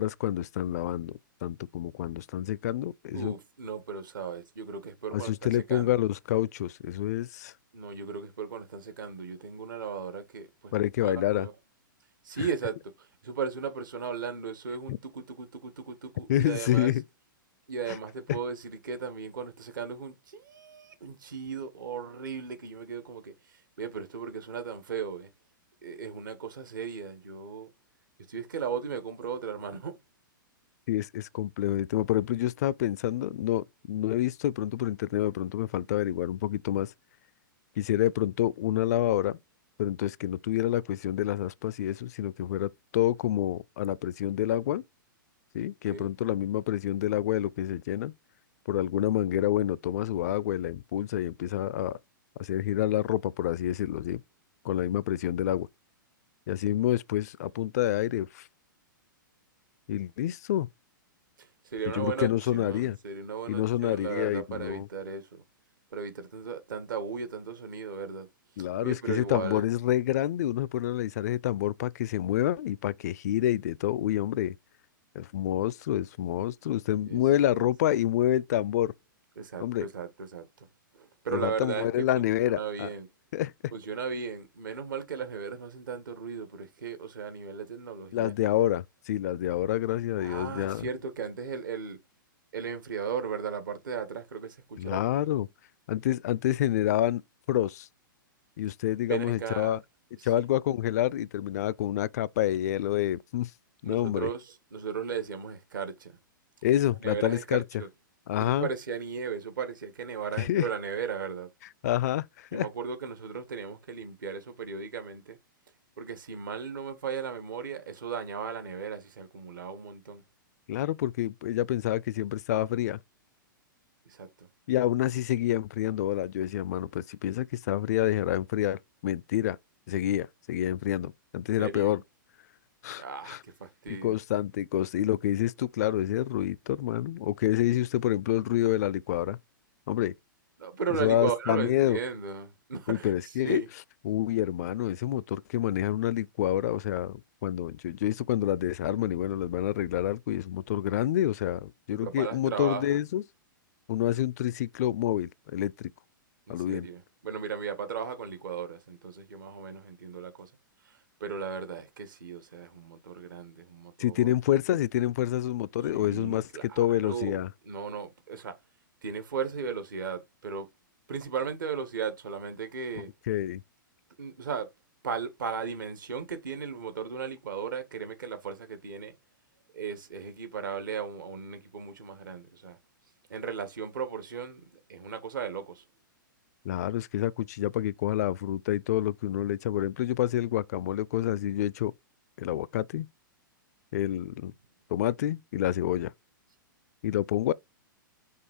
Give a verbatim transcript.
Pues cuando están lavando, tanto como cuando están secando, eso, Uf, no, pero sabes, yo creo que es peor cuando así usted están le ponga secando. los cauchos, eso es No, yo creo que es peor cuando están secando. Yo tengo una lavadora que, pues, para que todas las bailara. mueve. Sí, exacto. Eso parece una persona hablando. Eso es un tucu, tucu, tucu, tucu, tucu. Y Sí, además, y además te puedo decir que también cuando está secando es un chi, un chido horrible que yo me quedo como que, ve, pero esto porque suena tan feo, ve. E- Es una cosa seria. Yo, yo estoy es que la boto y me compro otra, hermano. sí, es, es complejo el tema. Por ejemplo, yo estaba pensando, no, no he visto de pronto por internet, o de pronto me falta averiguar un poquito más. Quisiera de pronto una lavadora, pero entonces que no tuviera la cuestión de las aspas y eso, sino que fuera todo como a la presión del agua, ¿sí? Que de Ok. pronto la misma presión del agua de lo que se llena, por alguna manguera, bueno, toma su agua y la impulsa y empieza a hacer girar la ropa, por así decirlo, ¿sí? Con la misma presión del agua. Y así mismo después a punta de aire, y listo. Sería Y una yo creo buena que no opción, sonaría, sería una y buena no opción, la sonaría, y verdad, para no. evitar eso. Para evitar tanta, tanta bulla, tanto sonido, ¿verdad? Claro, Oye, es que pero ese tambor igual, es re grande, uno se puede analizar ese tambor para que se mueva y para que gire y de todo. Uy, hombre, es un monstruo, es un monstruo. Usted sí, mueve la sí, ropa y mueve el tambor. exacto, Hombre, exacto, exacto. Pero le la falta verdad es mover que la nevera. funciona Ah, bien, funciona bien. Menos mal que las neveras no hacen tanto ruido, pero es que, o sea, a nivel de las tecnología. de ahora, sí, las de ahora, gracias a Dios, Ah, ya. cierto que antes el, el, el enfriador, ¿verdad? La parte de atrás creo que se escuchaba como Claro, antes, antes generaban frost y usted, digamos, ven acá. echaba, echaba algo a congelar y terminaba con una capa de hielo de... No, hombre, Nosotros, nosotros le decíamos escarcha. eso, Las la tal neveras escarcha. escarcha. Eso Ajá. parecía nieve, eso parecía que nevara dentro de la nevera, ¿verdad? Ajá. Yo me acuerdo que nosotros teníamos que limpiar eso periódicamente, porque si mal no me falla la memoria, eso dañaba la nevera si se acumulaba un montón. Claro, porque ella pensaba que siempre estaba fría Exacto. y aún así seguía enfriando. Ahora yo decía, hermano, pues si piensa que estaba fría, dejará de enfriar. Mentira, seguía, seguía enfriando. Antes era ¿Serio? peor. Ah, qué Y fastidio. constante, y constante. Y lo que dices tú, claro, ese ruido, hermano. ¿O qué se dice usted, por ejemplo, el ruido de la licuadora? Hombre, No, pero la eso da licuadora hasta lo miedo. entiendo. No, Uy, pero es que, sí. uy, hermano, ese motor que maneja una licuadora, o sea, cuando yo, yo he visto cuando las desarman y bueno, les van a arreglar algo y es un motor grande, o sea, yo creo Pero que para un las motor de trabaja. esos, uno hace un triciclo móvil, eléctrico, a En lo bien. serio. Bueno, mira, mi papá trabaja con licuadoras, entonces yo más o menos entiendo la cosa. Pero la verdad es que sí, o sea, es un motor grande, es un Si motor. tienen fuerza, si tienen fuerza esos motores, o eso es Sí, más que todo claro. velocidad. No, no, o sea, tiene fuerza y velocidad, pero principalmente velocidad, solamente que, Ok, mm, o sea, para la dimensión que tiene el motor de una licuadora, créeme que la fuerza que tiene es, es equiparable a un, a un equipo mucho más grande. O sea, en relación proporción, es una cosa de locos. claro, es que esa cuchilla para que coja la fruta y todo lo que uno le echa, por ejemplo, yo pasé el guacamole o cosas así, yo he hecho el aguacate, el tomate y la cebolla. Y lo pongo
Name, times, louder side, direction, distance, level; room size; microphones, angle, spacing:
voice 1, 0.0-3.3 5.1-7.5 10.7-11.5 12.4-12.5 14.9-15.0 16.3-17.0 18.3-18.4 30.9-36.9 37.8-39.4 39.8-44.8 45.5-48.1 48.7-52.0 52.4-54.2 54.6-55.7 56.5-58.5 59.9-60.7 61.9-63.0 63.5-64.9 68.6-74.5 75.1-78.9 79.6-79.9 81.3-82.9 83.3-83.5 88.1-90.9 94.8-95.5 95.9-97.2 97.5-97.9 98.6-99.8 100.2-103.5 103.8-104.3 106.6-107.6 108.3-108.7 110.4-110.7 111.8-112.7 120.7-123.0 124.7-129.6 129.9-132.0 132.8-133.4 133.9-139.4 139.9-140.1 141.0-142.0 142.9-143.6 144.0-153.2 153.9-155.9 156.5-156.9 164.0-167.5 173.3-173.6 186.6-191.9 192.4-193.1 193.9-194.5 194.9-196.1 197.0-197.5, left 12 dB, 50° left, 0.4 m, -28 dB
voice 2, 3.1-6.0 7.7-11.5 12.2-16.9 17.7-23.3 23.8-25.3 25.8-27.7 28.3-29.9 45.9-46.1 61.4-65.4 65.9-68.3 68.6-69.7 77.1-77.2 77.5-77.7 79.4-80.7 80.9-83.1 83.7-88.3 90.2-92.0 92.5-95.5 99.1-99.7 100.2-100.3 103.8-106.1 107.0-107.9 108.4-111.5 112.5-115.4 116.0-120.2 124.1-124.5 131.6-132.0 133.0-134.2 140.6-143.7 151.9-153.0 156.5-160.5 160.9-161.0 161.2-164.3 165.9-168.5 169.0-170.7 171.1-173.1 174.2-174.7 175.0-179.1 179.7-182.8 183.3-184.6 184.9-185.8, right 6 dB, 65° right, 1.7 m, -36 dB
5.6 x 3.8 x 4.9 m
figure-of-eight pair, 110°, 11 cm